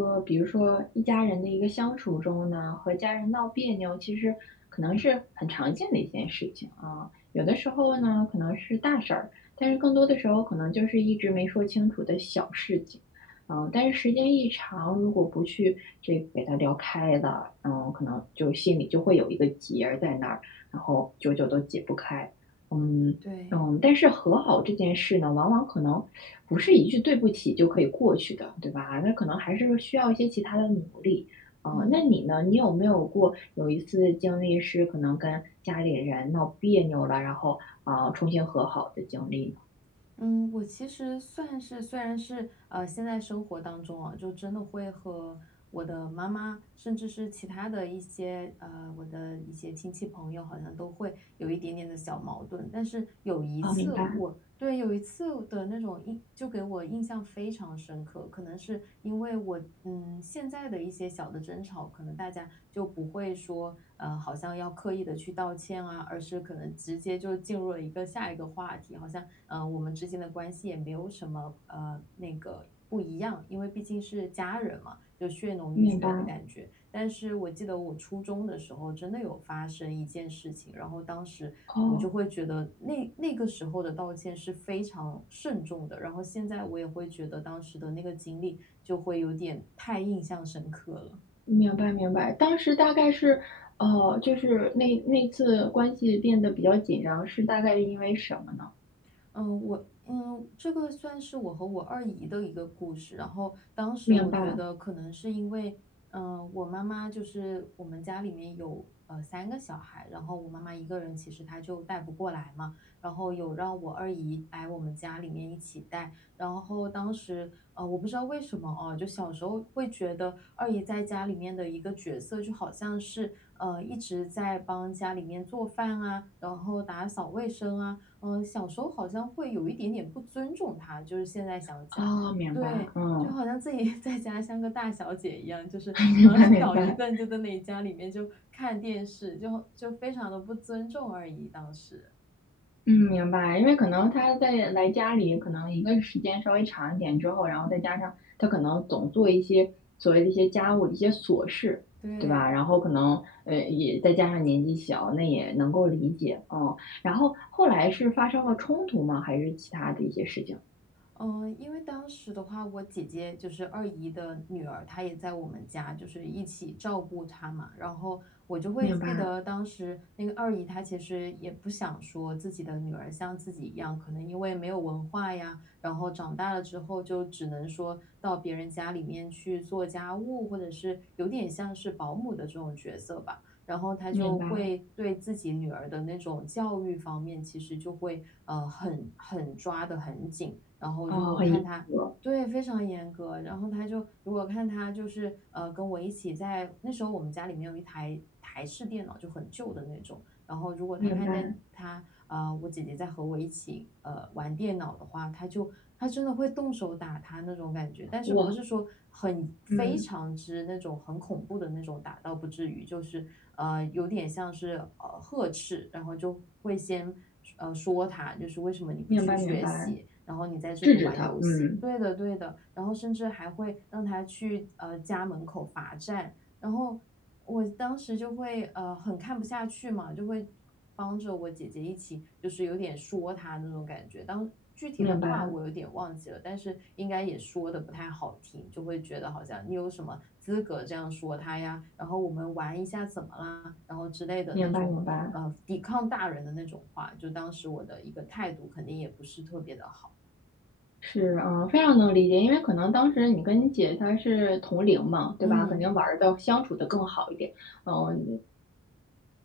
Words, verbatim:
呃，比如说一家人的一个相处中呢，和家人闹别扭，其实可能是很常见的一件事情啊。有的时候呢，可能是大事儿，但是更多的时候可能就是一直没说清楚的小事情。嗯，但是时间一长，如果不去这个给它聊开了，嗯，可能就心里就会有一个结儿在那儿，然后久久都解不开。嗯对。嗯，但是和好这件事呢，往往可能不是一句对不起就可以过去的，对吧？那可能还是需要一些其他的努力。呃，那嗯。你呢？你有没有过有一次经历是可能跟家里人闹别扭了，然后啊、呃重新和好的经历呢？嗯，我其实算是虽然是呃，现在生活当中啊，就真的会和我的妈妈，甚至是其他的一些呃，我的一些亲戚朋友，好像都会有一点点的小矛盾。但是有一哦，明白。次我对，有一次的那种印就给我印象非常深刻，可能是因为我嗯，现在的一些小的争吵，可能大家就不会说，呃，好像要刻意的去道歉啊，而是可能直接就进入了一个下一个话题，好像，呃，我们之间的关系也没有什么，呃，那个不一样，因为毕竟是家人嘛，就血浓于水的明白。感觉。但是我记得我初中的时候真的有发生一件事情，然后当时我就哦。会觉得那那个时候的道歉是非常慎重的，然后现在我也会觉得当时的那个经历就会有点太印象深刻了。明白明白，当时大概是，呃，就是那那次关系变得比较紧张，是大概因为什么呢？嗯，我嗯，这个算是我和我二姨的一个故事。然后当时我觉明白。得可能是因为，嗯，我妈妈就是我们家里面有呃三个小孩，然后我妈妈一个人其实她就带不过来嘛，然后有让我二姨来我们家里面一起带。然后当时呃我不知道为什么哦，就小时候会觉得二姨在家里面的一个角色就好像是呃一直在帮家里面做饭啊，然后打扫卫生啊。嗯，小时候好像会有一点点不尊重她，就是现在想起来。哦，明白，对，就嗯。好像自己在家像个大小姐一样，就是，明白呃，倒一明白。凳就在那里家里面就看电视，就就非常的不尊重二姨当时。嗯，明白。因为可能他在来家里可能一个时间稍微长一点之后，然后再加上他可能总做一些所谓的一些家务的一些琐事，对吧？对。然后可能，呃，也再加上年纪小，那也能够理解，嗯。然后后来是发生了冲突吗？还是其他的一些事情？嗯，因为当时的话，我姐姐就是二姨的女儿，她也在我们家，就是一起照顾她嘛。然后我就会明白。记得当时那个二姨，她其实也不想说自己的女儿像自己一样，可能因为没有文化呀，然后长大了之后就只能说到别人家里面去做家务，或者是有点像是保姆的这种角色吧。然后她就明白。会对自己女儿的那种教育方面，其实就会呃很很抓得很紧。然后如哦，很严果看她格。对，非常严格。然后她就如果看她就是呃跟我一起在那时候我们家里面有一台台式电脑，就很旧的那种。然后如果她看见明白。她呃我姐姐在和我一起呃玩电脑的话，她就她真的会动手打她那种感觉。但是不哇。是说很非嗯。常之那种很恐怖的那种打，倒不至于，就是呃有点像是呃呵斥，然后就会先呃说她，就是为什么你不明白明去学白。习，然后你在这里玩制止他，游戏。嗯。对的对的，然后甚至还会让她去呃家门口罚站。然后我当时就会呃很看不下去嘛，就会帮着我姐姐一起，就是有点说她那种感觉。当具体的明白。话我有点忘记了，但是应该也说的不太好听，就会觉得好像你有什么资格这样说她呀？然后我们玩一下怎么啦？然后之类的那明白种明白。呃抵抗大人的那种话，就当时我的一个态度肯定也不是特别的好。是，嗯，非常能理解。因为可能当时你跟你姐她是同龄嘛，对吧？肯定嗯。玩儿的相处得更好一点。嗯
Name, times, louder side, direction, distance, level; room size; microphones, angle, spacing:
voice 1, 0.0-4.3 4.8-7.1 7.3-9.3 9.6-13.0 13.5-22.3 22.7-23.1 23.5-39.5 53.6-54.2 75.8-76.3 81.7-82.1 91.5-98.7 104.1-104.6 131.9-133.3 135.9-136.9 142.9-148.1 148.4-149.7 150.0-151.8 152.2-160.6 168.8-169.2 184.1-184.7 191.1-191.6 191.9-192.1 201.0-201.5 208.3-208.5 209.7-210.0 219.1-220.0 220.8-221.8 235.0-235.5 244.5-245.4 251.0-258.4, left 3 dB, 40° left, 0.4 m, -25 dB
voice 2, 23.2-23.7 31.7-32.0 40.2-45.4 45.7-54.3 54.6-62.5 62.8-63.7 64.0-72.6 72.9-76.7 76.9-88.6 88.9-91.2 99.3-105.7 106.1-116.1 116.4-117.5 117.8-132.0 132.5-132.9 133.2-136.0 136.2-142.0 152.0-152.5 161.2-168.2 168.5-175.6 175.8-183.4 183.7-188.2 188.5-190.6 190.8-191.8 192.2-200.2 200.5-202.0 202.3-205.7 206.0-208.8 209.1-209.5 209.8-217.2 217.6-226.3 226.6-227.0 227.5-230.5 231.0-234.5 234.8-240.2 240.5-244.9 245.3-250.1 255.4-255.9, right 1 dB, 5° left, 0.8 m, -36 dB
3.1 x 2.2 x 2.3 m
head